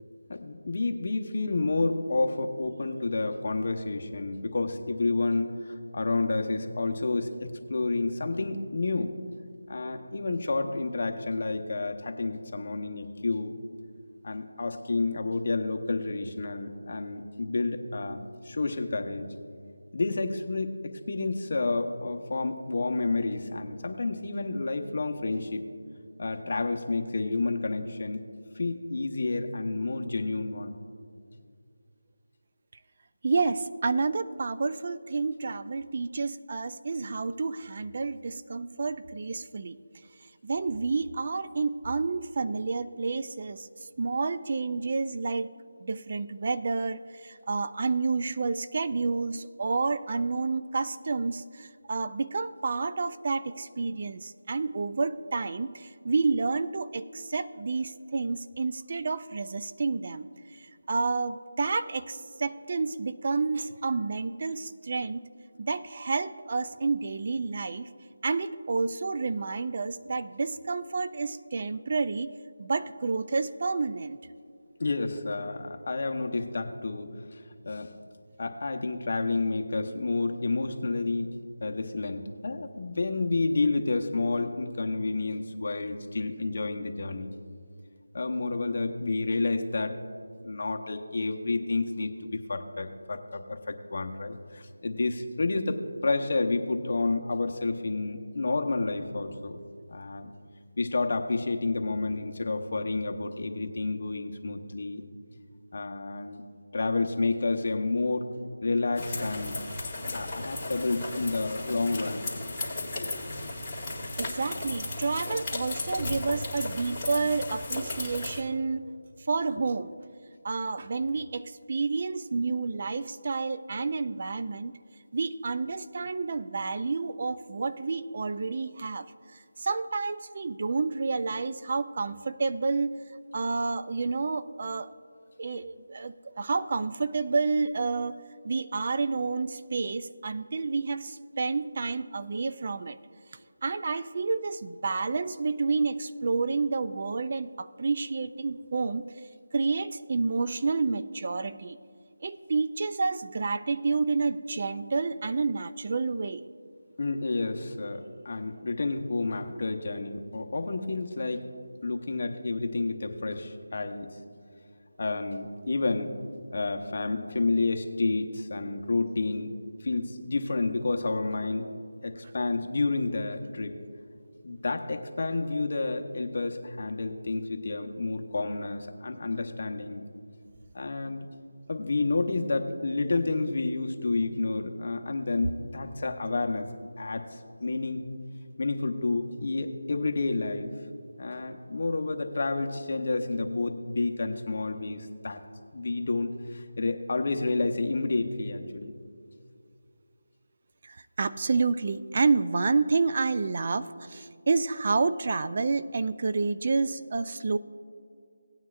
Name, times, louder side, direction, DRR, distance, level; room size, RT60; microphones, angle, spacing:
voice 1, 0.3-9.1 9.7-13.5 14.2-19.3 19.9-25.6 26.2-28.2 28.5-30.8 74.8-77.9 78.4-81.3 81.6-87.3 88.1-90.0 90.4-99.6 99.9-100.3 100.8-105.1 105.7-106.4 106.7-108.3 108.6-109.6 110.1-112.2 157.0-161.5 161.8-164.1 165.0-166.1 166.5-169.5 169.8-171.7 172.0-173.8 174.4-180.0 180.7-181.3 181.7-186.7 187.0-188.1 188.6-190.7 191.2-195.4 195.7-198.9, left 3 dB, 45° left, 4 dB, 0.9 m, -30 dB
voice 2, 33.2-39.8 40.4-43.7 44.0-45.5 45.8-65.3 65.6-67.9 68.2-72.3 72.6-74.2 114.2-118.8 119.3-119.9 120.4-124.8 125.1-129.1 129.3-132.9 133.3-134.9 135.4-138.2 138.4-143.0 143.6-149.1 149.5-151.8 152.2-156.5 200.8-207.6, right 4 dB, 40° right, 12 dB, 0.3 m, -29 dB
Rain dropping on various textures, 108.9-118.4, left 2 dB, 10° left, 2.3 m, -35 dB
17.5 x 9.2 x 2.4 m, 2.3 s
figure-of-eight pair, 170°, 0 cm